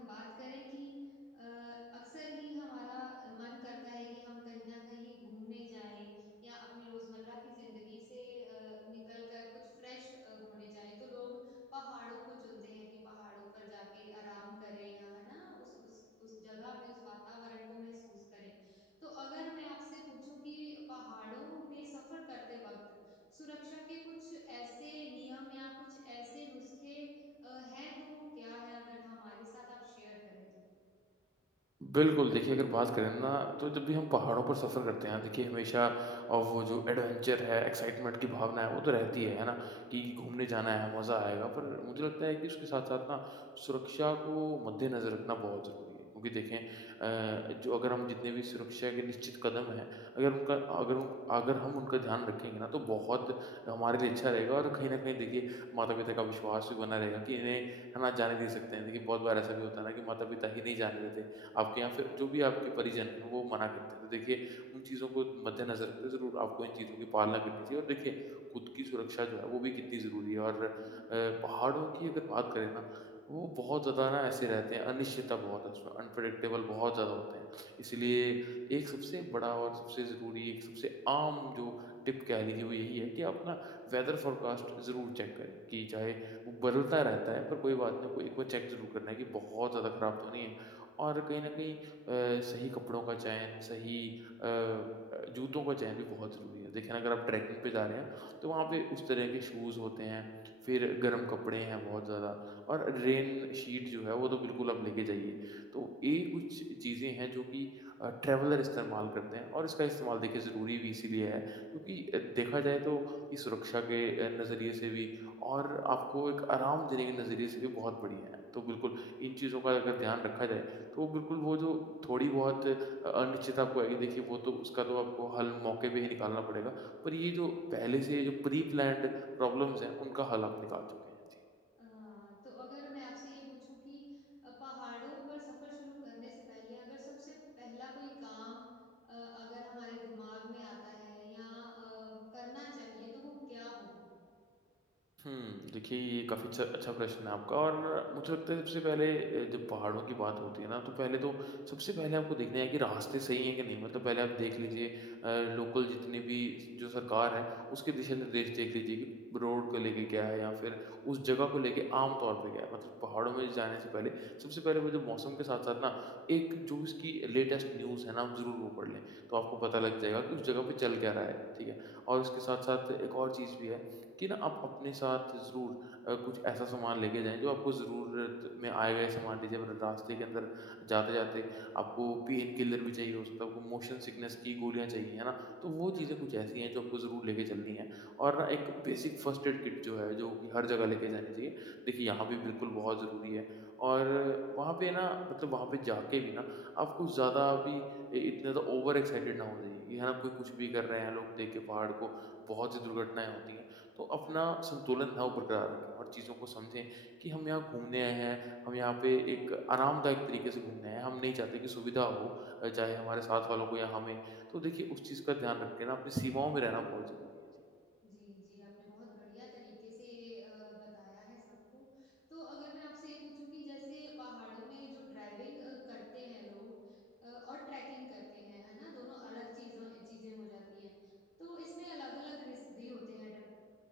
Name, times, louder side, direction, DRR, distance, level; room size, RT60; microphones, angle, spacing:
voice 1, 0.0-22.8 23.0-27.1 27.4-30.6 70.9-71.2 91.3-91.6 98.6-98.9 106.1-106.4 119.3-119.6 131.8-138.7 139.0-144.1 169.6-169.8 183.9-184.3 185.9-186.2 200.4-200.7 204.2-204.4 218.0-233.4, left 1 dB, 35° left, -11 dB, 1.9 m, -50 dB
voice 2, 31.8-68.1 68.7-100.2 100.6-131.0 145.2-171.3 171.6-173.8 174.2-174.5 174.8-188.6 188.8-197.8 198.1-217.1, right 2 dB, 20° right, 8 dB, 0.4 m, -36 dB
8.2 x 4.9 x 6.4 m, 2.2 s
head